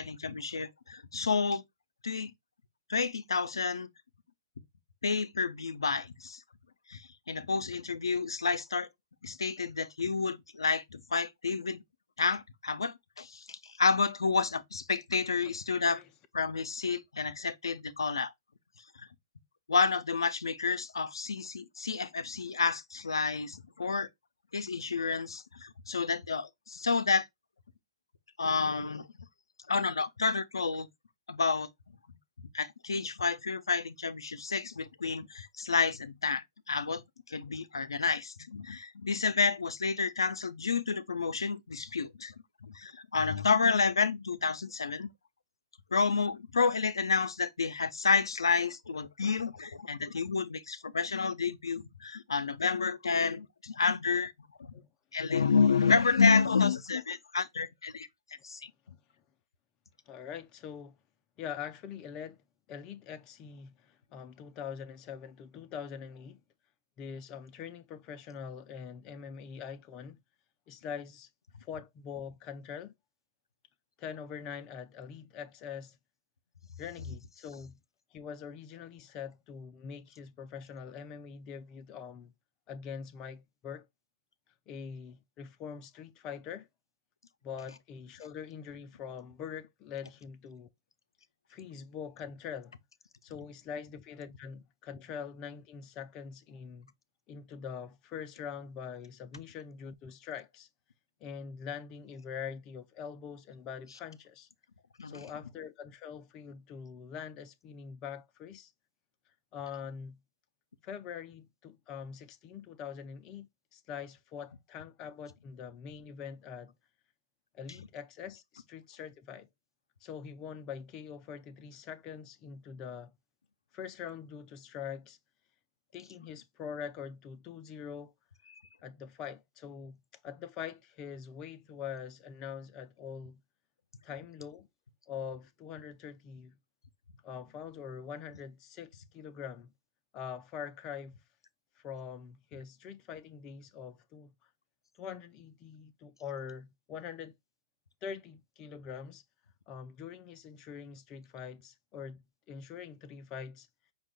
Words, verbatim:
Championship sold twenty thousand pay-per-view buys. In a post-interview, Sly Star stated that he would like to fight David Tank Abbott. Abbott, who was a spectator, stood up from his seat and accepted the call-out. One of the matchmakers of C F F C asked Sly for his insurance so that the so that um on on October twelfth about at Cage Fight Fear Fighting Championship six between Sly and Tank Abbott could be organized. This event was later cancelled due to the promotion dispute. On October eleventh, two thousand seven, Pro, Pro Elite announced that they had signed Sly to a deal and that he would make his professional debut on November tenth under Elite November tenth, two thousand seven under Elite F C. All right. So, yeah, actually, Elite Elite X C um two thousand seven to two thousand eight, this um turning professional and M M A icon, Slice fought Bo Cantrell ten over nine at Elite X S Renegade. So he was originally set to make his professional M M A debut um against Mike Burke, a reformed street fighter, but a shoulder injury from Burke led him to freeze Bo Cantrell. So Slice defeated Can- Cantrell nineteen seconds in into the first round by submission due to strikes and landing a variety of elbows and body punches. So after Cantrell failed to land a spinning back fist on February two, um, sixteenth, two thousand eight, Slice fought Tank Abbott in the main event at Elite X S Street Certified. So he won by K O forty-three seconds into the first round due to strikes, taking his pro record to two zero at the fight. So at the fight, his weight was announced at all time low of two hundred thirty uh, pounds or one hundred six kilogram, uh, far cry f- from his street fighting days of two, 280 to or one hundred thirty kilograms um, during his ensuring street fights or ensuring three fights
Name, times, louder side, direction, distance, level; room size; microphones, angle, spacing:
voice 1, 0.0-1.6 2.0-2.3 2.9-3.9 5.0-6.4 6.9-8.9 9.2-11.8 12.2-16.0 16.3-18.3 19.0-19.1 19.7-24.1 24.5-27.3 28.4-29.0 29.7-30.9 31.3-31.7 32.4-37.0 37.3-42.3 42.6-45.1 45.9-54.3 54.6-54.7 55.1-58.1 58.4-58.7 105.0-105.2, left 5 dB, 90° left, 0.5 m, -30 dB
voice 2, 15.5-16.1 54.7-54.9 60.1-61.0 61.4-62.4 62.7-66.4 67.0-70.2 70.7-71.3 71.6-72.9 74.0-76.0 76.8-77.8 78.1-82.3 82.7-83.9 84.7-86.7 87.4-90.7 91.5-92.8 93.2-96.9 97.3-100.7 101.2-104.5 105.0-108.7 109.5-110.2 110.8-116.7 117.5-119.5 120.0-123.1 123.7-125.2 125.9-128.1 128.8-133.4 134.0-134.7 135.1-136.6 137.2-139.7 140.1-141.2 141.8-144.3 145.0-147.3 148.0-149.2 149.7-153.7, left 7 dB, 30° left, 0.4 m, -44 dB
5.2 x 2.3 x 3.2 m
hypercardioid pair, 125°, 2 cm